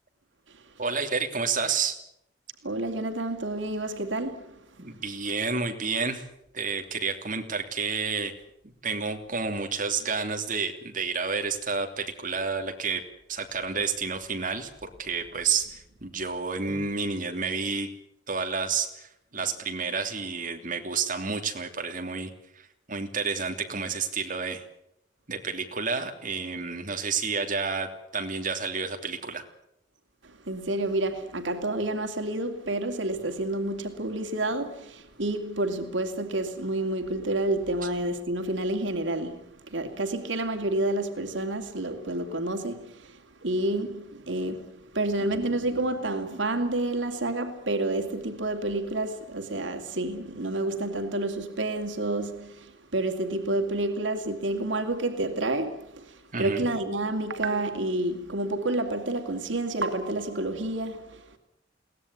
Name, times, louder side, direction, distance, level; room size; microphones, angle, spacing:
voice 1, 0.8-2.0 4.8-6.3 6.5-8.3 8.8-13.0 13.3-17.9 18.3-22.3 22.9-24.6 25.3-29.4 56.3-56.7, right 5 dB, 45° right, 2.9 m, -30 dB
voice 2, 2.6-4.8 30.2-61.4, right 2 dB, 90° right, 2.6 m, -29 dB
22.5 x 18.5 x 9.6 m
head